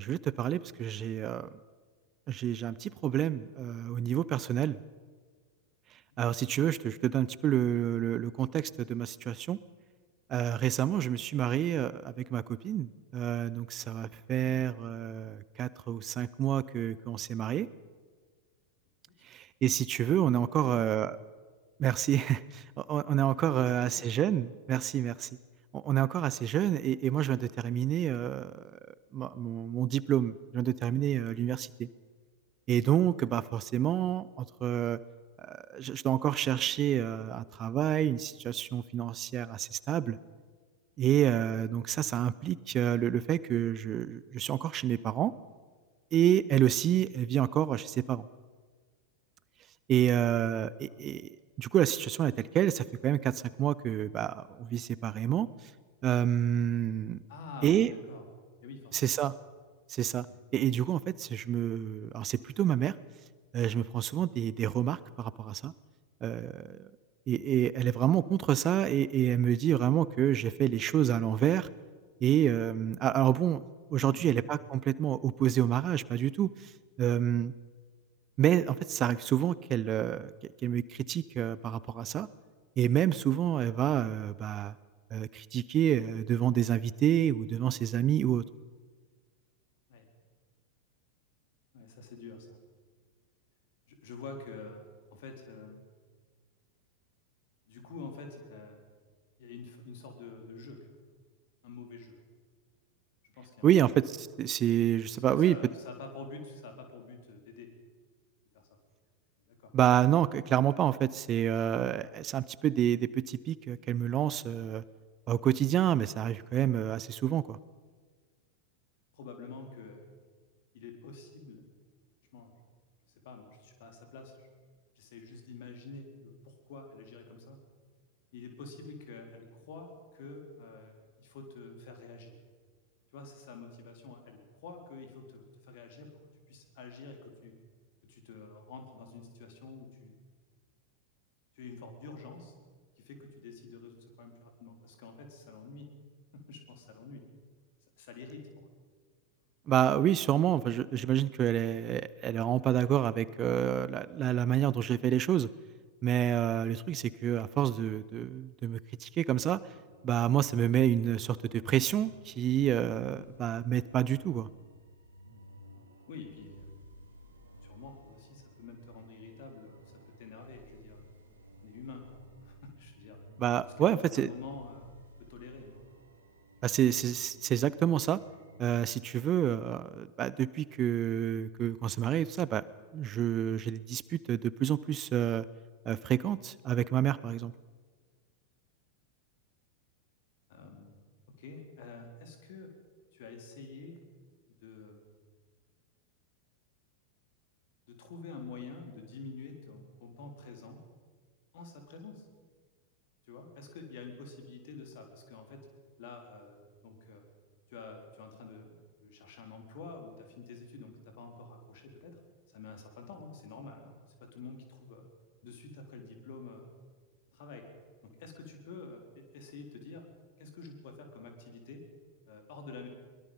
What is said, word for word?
Je voulais te parler parce que j'ai, heu, j'ai j'ai un petit problème, heu, au niveau personnel. Alors si tu veux, je te je te donne un petit peu le le le contexte de ma situation. Heu, récemment, je me suis marié, heu, avec ma copine, heu, donc ça va faire, heu, quatre ou cinq mois que qu'on s'est mariés et si tu veux, on est encore, heu merci. On on on est encore, heu, assez jeunes. Merci, merci. On on est encore assez jeunes et et moi je viens de terminer, heu, ma mon mon diplôme. Je viens de terminer, heu, l'université. Et donc, bah, forcément, entre, heu je je dois encore chercher, heu, un travail, une situation financière assez stable et heu, donc ça, ça implique, heu, le le fait que je je suis encore chez mes parents et elle aussi, elle vit encore chez ses parents. Et heu et et du coup, la situation est telle quelle, ça fait quand même quatre cinq mois que, bah, on vit séparément, hem Ah et d'accord. Et oui c'est forcément. ça, c'est ça et et du coup, en fait, c'est je me alors c'est plutôt ma mère, heu, je me prends souvent des des remarques par rapport à ça, heu et et elle est vraiment contre ça et et elle me dit vraiment que j'ai fait les choses à l'envers et hem, a alors bon, aujourd'hui, elle est pas complètement opposée au mariage, pas du tout, hem, mais en fait, ça arrive souvent qu'elle, heu, qu'elle qu'elle me critique, heu, par rapport à ça et même souvent, elle va, heu, bah, heu, critiquer, heu, devant des invités ou devant ses amis ou autres. Ouais. Ouais, ça c'est dur ça. Je je vois que, en fait, heu du coup, en fait, heu, il y a une f une sorte de de jeu quelque part, un mauvais jeu. Je pense qu'il y a un Oui, en mauvais fait, jeu c'est c'est je sais pas, oui, ça peut ça a pas pour but ça a pas pour but, heu, d'aider de faire ça. On est d'accord? Bah, non, c clairement pas, en fait, c'est, heu, c'est un petit peu des des petits pics, heu, qu'elle me lance, heu, pas au quotidien, mais ça arrive quand même, heu, assez souvent, quoi. Probablement qu'il est possible, franchement, je je sais pas, moi, je suis pas à sa place, je j'essaye juste d'imaginer le pourquoi elle agirait comme ça. Il est possible qu'elle croit que, heu, il faut te faire réagir. Tu vois? C'est sa motivation à elle. Elle croit qu'il faut te te faire réagir pour que tu puisses agir et que tu que tu te rentres dans une situation où tu tu as une forme d'urgence qui fait que tu décides de résoudre ce problème plus rapidement. Parce qu'en fait, ça l'ennuie. Je pense que ça l'ennuie. Ça ça l'irrite probablement. Bah, oui, sûrement, enfin, je j'imagine qu'elle est elle est vraiment pas d'accord avec, heu, la la la manière dont j'ai fait les choses. Mais, heu, le truc, c'est qu'à force de de de me critiquer comme ça, bah, moi, ça me met une sorte de pression qui, heu, bah, m'aide pas du tout, quoi. Oui et puis, heu, sûrement aussi ça peut même te rendre irritable, heu, ça peut t'énerver. Je veux dire, on est humain, quoi. Je veux dire, Bah, jusqu'à ouais, un en fait, certain c'est moment, heu, on peut tolérer, mais bah, c'est c'est c'est exactement ça. Heu, si tu veux, heu, bah, depuis que que qu'on s'est mariés et tout ça, bah, je j'ai des disputes de plus en plus, heu heu, fréquentes avec ma mère, par exemple. Hem, OK, heu, est-ce que tu as essayé de de trouver un moyen de diminuer ton ton temps présent en sa présence? Tu vois? Est-ce qu'il y a une possibilité de ça? Parce qu'en fait, là, heu, donc heu, tu as tu es en train de de chercher un emploi ou tu as fini tes études, donc tu as pas encore raccroché peut-être? Ça met un certain temps, hein, c'est normal, hein. C'est pas tout le monde qui trouve, heu, de suite après le diplôme, heu, un travail. Donc est-ce que tu peux, heu, e essayer de te dire: «Qu'est-ce que je pourrais faire comme activité, heu, hors de la mai»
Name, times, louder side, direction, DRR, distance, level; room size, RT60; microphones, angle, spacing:
voice 1, 0.0-1.5 2.3-4.8 6.2-9.6 10.3-17.7 19.2-21.1 21.8-25.3 25.7-28.6 29.1-31.9 32.7-35.0 35.4-40.2 41.0-45.3 46.1-48.3 49.9-51.2 51.6-55.5 56.0-57.2 57.6-57.9 58.9-59.3 59.9-60.3 60.5-62.9 63.5-65.7 66.2-66.9 67.3-71.7 72.2-73.6 73.9-76.7 77.0-77.5 78.4-80.3 80.6-82.3 82.8-84.7 85.1-88.4 103.6-105.6 109.7-114.8 115.3-117.6 149.7-155.5 156.0-159.6 160.0-164.5 173.4-174.3 176.6-178.2 178.6-182.6 182.9-185.4 185.9-187.5, right 11 dB, 30° right, 19 dB, 0.6 m, -28 dB
voice 2, 23.4-24.1 41.1-41.2 50.9-51.0 57.3-58.3 58.6-59.1 60.3-60.4 74.0-74.4 89.9-90.1 91.7-92.5 93.9-95.8 97.7-98.8 99.4-100.9 101.6-102.2 103.2-103.8 105.2-107.7 108.5-108.7 109.5-109.7 119.1-120.0 120.7-121.6 122.3-122.5 123.2-124.5 125.0-127.6 128.3-132.3 133.1-136.1 136.5-137.5 138.0-140.1 141.6-142.5 143.0-145.9 146.3-147.2 148.0-148.7 163.1-163.3 166.1-166.7 167.6-171.1 171.3-173.2 173.8-174.9 175.2-175.8 176.6-176.7 190.5-190.9 191.3-192.7 193.1-194.0 194.6-195.0 197.9-200.8 201.5-202.3 203.3-205.6 206.0-207.2 207.7-212.2 212.5-215.1 215.4-216.7 217.3-217.6 218.0-220.0 220.4-221.8 222.3-222.9, left 4 dB, 55° left, 5 dB, 3.9 m, -47 dB
sound 1, 159.7-178.6, equal, 75° right, 3.4 m, -55 dB
22.5 x 21.0 x 5.6 m, 1.5 s
figure-of-eight pair, 90°, 0 cm